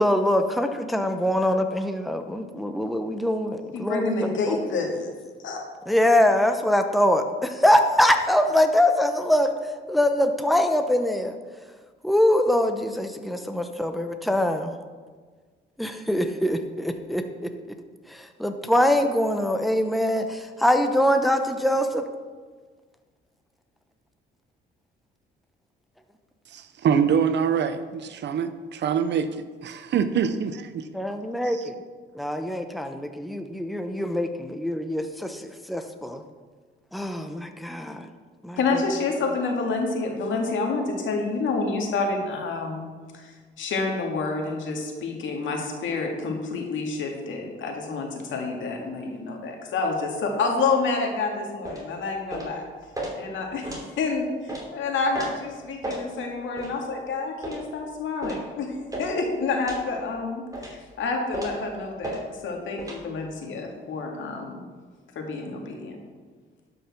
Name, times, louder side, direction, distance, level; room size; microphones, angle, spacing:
voice 1, 0.0-4.1 4.5-4.6 5.9-9.5 9.9-11.4 12.0-14.7 15.8-17.5 18.1-22.1 30.9-31.7 32.1-36.2 36.9-38.1 38.4-38.6, left 1 dB, ahead, 0.9 m, -23 dB
voice 2, 3.7-5.1 5.4-5.6 38.6-42.9 43.1-52.6 53.1-64.6 65.1-66.0, left 3 dB, 75° left, 2.2 m, -28 dB
voice 3, 26.5-30.9, right 7 dB, 60° right, 0.7 m, -25 dB
sound 1, 51.6-51.8 52.3-52.5 52.9-53.1 53.6-53.9 54.5-54.6 55.1-55.3 55.8-56.0 56.6-56.7 57.4-57.6 58.2-58.4 58.9-59.1 59.7-59.9 60.5-60.8 61.3-61.6 62.0-62.2 62.8-63.0, right 1 dB, 20° right, 2.8 m, -33 dB
11.5 x 5.4 x 6.0 m
cardioid pair, 90°, 20 cm